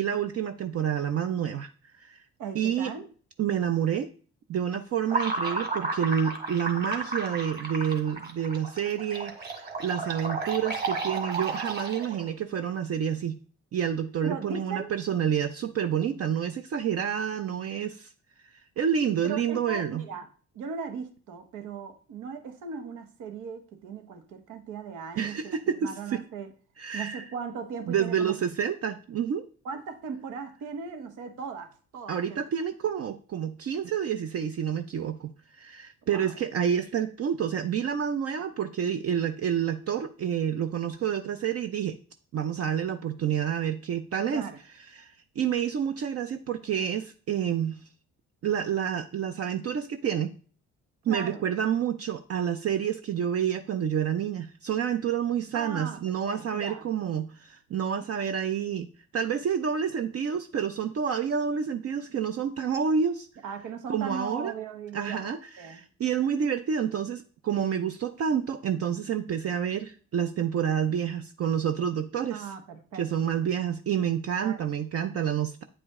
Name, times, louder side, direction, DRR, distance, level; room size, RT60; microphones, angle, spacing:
voice 1, 0.0-1.7 2.0-2.2 2.5-2.9 3.4-4.1 4.5-13.4 13.7-18.1 18.8-20.0 25.2-26.2 26.8-27.2 27.9-29.4 32.1-42.0 42.3-44.5 44.9-47.8 48.4-50.3 51.0-58.9 59.1-63.3 63.9-64.5 64.9-72.5 72.9-75.6, right 8 dB, 50° right, 8 dB, 0.6 m, -29 dB
voice 2, 2.4-3.0 14.2-14.9 19.2-20.3 20.5-26.5 26.9-28.4 29.6-32.4 36.1-36.3 44.3-44.6 51.1-51.4 55.5-56.8 63.4-65.3 65.6-65.8 72.3-73.0 74.4-74.7, right 6 dB, 85° right, 6 dB, 1.1 m, -38 dB
sound 1, 5.1-12.3, right 3 dB, 35° right, 2.0 m, -33 dB
8.6 x 5.0 x 3.6 m, 0.41 s
cardioid pair, 90°, 30 cm